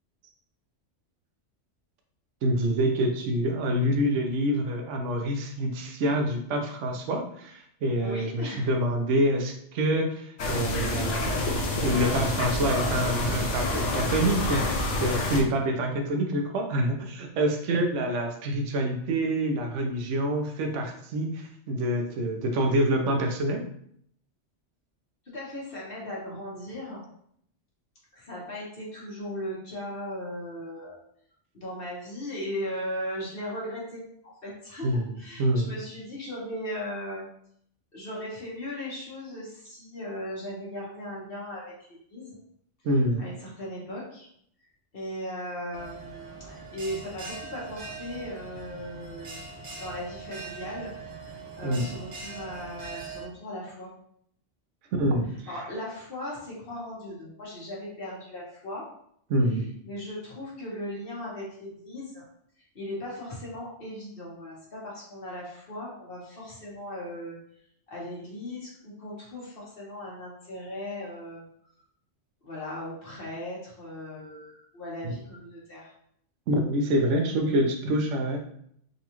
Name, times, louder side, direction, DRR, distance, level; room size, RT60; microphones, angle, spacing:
voice 1, 2.4-11.2 11.8-23.6 34.8-35.7 42.8-43.3 51.6-51.9 54.9-55.5 59.3-59.7 75.0-75.1 76.5-78.4, right 1 dB, 80° right, 3 dB, 1.0 m, -26 dB
voice 2, 8.0-8.7 25.3-27.1 28.1-31.0 31.5-37.3 37.9-42.4 43.2-44.3 44.9-49.5 49.8-53.9 55.4-58.9 59.5-62.2 62.7-67.4 67.9-71.4 72.4-75.9, left 1 dB, 50° left, -5 dB, 1.3 m, -38 dB
sound 1, 10.4-15.4, left 1 dB, 85° left, 1.0 m, -27 dB
Bell, 45.7-53.2, right 4 dB, 45° right, 0.6 m, -41 dB
3.9 x 2.4 x 2.9 m, 0.68 s
omnidirectional pair, 1.2 m